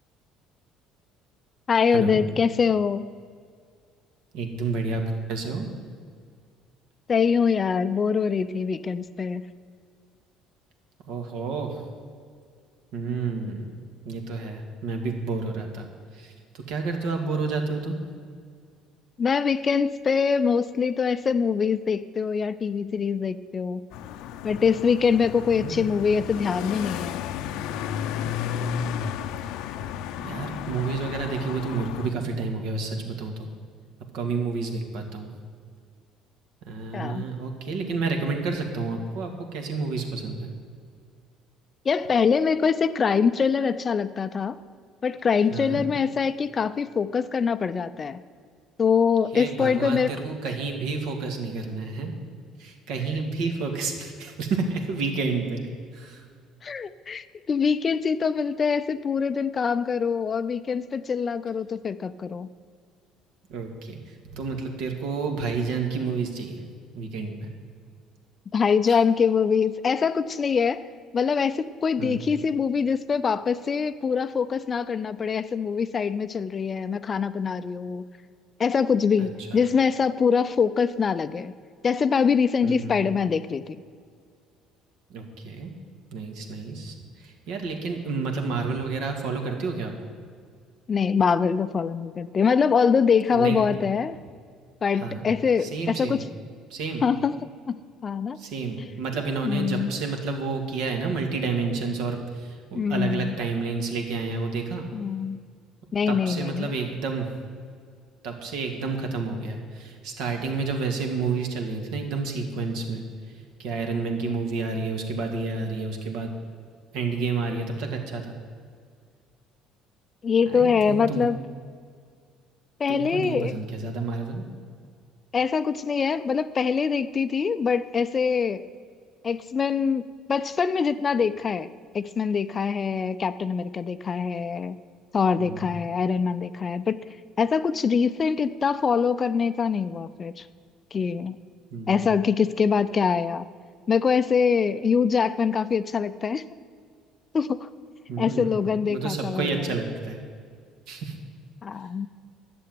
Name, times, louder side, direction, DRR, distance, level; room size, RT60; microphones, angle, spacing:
voice 1, 1.7-3.1 7.1-9.4 19.2-23.8 24.4-27.2 36.9-37.3 41.8-44.6 45.0-48.2 48.8-50.2 56.6-62.5 68.5-70.9 71.1-78.0 78.6-81.5 81.8-83.8 90.9-94.2 94.8-96.3 97.0-97.7 98.0-98.4 99.4-100.0 102.8-103.4 104.9-105.4 105.9-106.7 120.2-121.4 122.8-123.5 125.3-128.6 129.2-130.0 130.3-131.7 131.9-134.8 135.1-137.0 137.4-140.5 140.9-141.4 141.9-143.5 143.9-146.5 147.3-147.7 148.2-149.7 151.6-152.1, left 6 dB, 30° left, 13 dB, 0.4 m, -24 dB
voice 2, 4.3-5.0 5.3-5.7 11.1-11.7 12.9-15.9 16.1-17.9 25.6-25.9 30.2-33.5 34.1-35.3 36.7-40.5 45.5-45.8 49.3-52.1 52.6-55.6 55.9-56.2 63.5-66.6 66.9-67.5 68.9-69.0 72.0-72.2 79.2-79.3 82.6-83.1 85.1-85.7 86.1-89.9 93.3-93.6 94.9-95.3 95.6-96.2 96.7-97.0 98.3-104.9 106.1-107.3 108.2-113.0 113.6-116.3 116.9-118.3 120.5-121.2 122.9-124.5 135.4-135.7 141.7-142.0 148.1-148.6 148.9-150.2 150.9-151.1, right 4 dB, 70° right, 4 dB, 2.0 m, -30 dB
sound 1, 23.9-32.1, left 8 dB, 75° left, 0.6 m, -33 dB
11.5 x 6.9 x 9.4 m, 2.1 s
cardioid pair, 135°, 0 cm